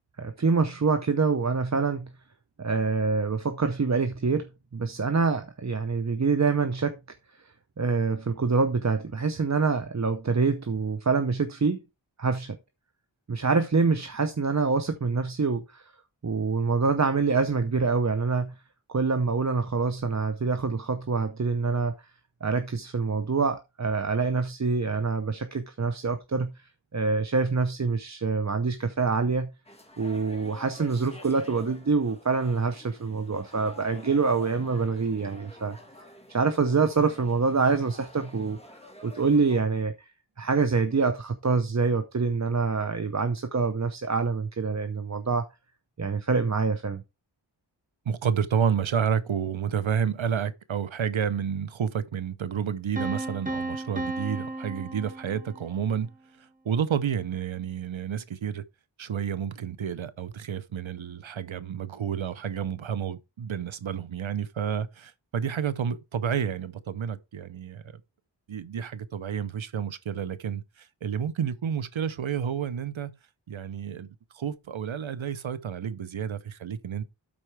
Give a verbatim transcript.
آآ في مشروع كده وأنا فعلًا آآ بافكّر فيه بقى لي كتير، بس أنا يعني بييجي لي دايمًا شَك آآ في القدرات بتاعتي، باحس إن أنا لو ابتديت وفعلًا مشيت فيه هافشل، مش عارف ليه مش حاسس إن أنا واثق من نَفْسي و والموضوع ده عامل لي أزمة كبيرة أوي، يعني أنا كل أمّا أقول أنا خلاص أنا هابتدي آخُد الخطوة، هابتدي إن أنا أركّز في الموضوع، آآ ألاقي نَفْسي أنا باشكِّك في نَفْسي أكتر، آآ شايف نَفْسي مش ما عنديش كفاءة عالية، وحاسس إن الظروف كلّها هتبقى ضدّي وفعلًا أنا هافشل في الموضوع، فبأجّله أو يا إمّا بالغيه يعني، فمش عارف إزاي أتصرّف في الموضوع ده، عايز نصيحتك و وتقول لي يعني حاجة زي دي أتخطّاها إزاي وأبتدي إن أنا يبقى عندي ثقة بنَفْسي أعلى من كده، لإن الموضوع يعني فارق معايا فعلًا. مقدّر طبعًا مشاعرك ومتفهّم قلقك أو حاجة من خوفك من تجربة جديدة مثلًا أو مشروع جديد أو حاجة جديدة في حياتك عمومًا، وده طبيعي إن يعني ن ناس كتير شوية ممكن تقلق أو تخاف من الحاجة مجهولة أو حاجة مبهمة بالنسبة لهم يعني، ف فدي حاجة طم طبيعية يعني باطمّنك يعني دي دي حاجة طبيعية ما فيش فيها مشكلة، لكن اللي ممكن يكون مشكلة شوية هو إن أنت يعني الخوف أو القلق ده يسيطر عليك بزيادة، فيخلّيك إن أنت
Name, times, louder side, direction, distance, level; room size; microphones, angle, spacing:
voice 1, 0.2-2.1 2.6-7.0 7.8-11.8 12.2-12.6 13.3-15.9 16.2-18.6 18.9-22.0 22.4-29.5 30.0-35.8 36.3-38.6 39.0-39.9 40.4-45.5 46.0-47.0, right 4 dB, 35° right, 0.7 m, -26 dB
sound 1, 29.6-39.6, left 1 dB, 15° left, 1.6 m, -49 dB
voice 2, 48.1-56.1 56.4-58.6 59.0-68.0 68.5-73.2 73.5-77.0, right 8 dB, 75° right, 0.8 m, -30 dB
Piano, 53.0-55.8, right 2 dB, 15° right, 1.4 m, -34 dB
12.5 x 4.4 x 3.3 m
wide cardioid pair, 50°, 47 cm